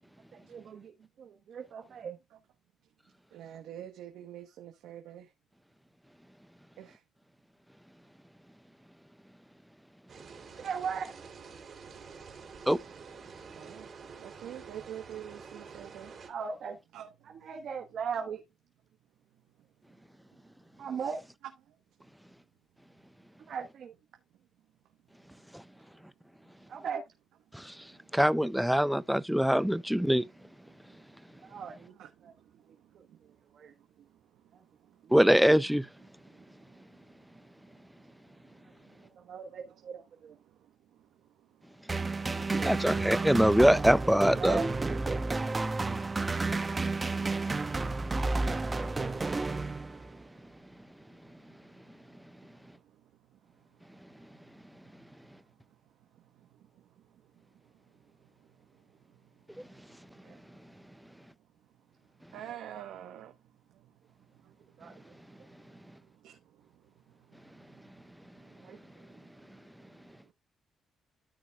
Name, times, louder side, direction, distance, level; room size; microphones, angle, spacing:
voice 1, 0.3-2.2 10.6-11.2 16.3-16.8 17.2-18.4 20.8-21.2 23.5-23.9 26.7-27.0 31.4-31.9 32.2-32.3 32.9-33.0 33.5-33.7 34.5-34.6 35.0-35.2 38.5-40.4 42.3-42.7 43.2-44.7 60.2-60.4 62.5-62.6 64.8-64.9 68.6-69.2, right 6 dB, 65° right, 1.2 m, -39 dB
voice 2, 3.3-5.3 6.8-7.0 13.5-13.9 14.2-16.1 16.9-17.1 21.7-21.8 30.9-31.0 31.3-31.4 32.0-33.4 34.0-34.4 34.8-35.1 36.2-36.8 37.7-37.8 38.8-38.9 39.2-39.3 40.4-41.1 41.4-41.6 44.3-44.5 49.3-50.3 51.4-51.6 52.7-53.0 53.3-53.4 58.2-58.3 58.7-58.8 59.6-60.0 62.3-63.4 63.7-63.9 64.3-64.5 64.8-64.9 65.5-65.8 66.2-67.8 68.4-68.6 69.2-69.3, right 11 dB, 85° right, 1.0 m, -49 dB
sound 1, 10.1-16.3, right 5 dB, 45° right, 2.8 m, -48 dB
voice 3, 28.1-30.2 35.1-35.8 42.6-44.6, equal, ahead, 0.5 m, -23 dB
sound 2, 41.9-50.2, right 3 dB, 25° right, 0.8 m, -31 dB
13.0 x 6.1 x 2.3 m
cardioid pair, 90°, 0 cm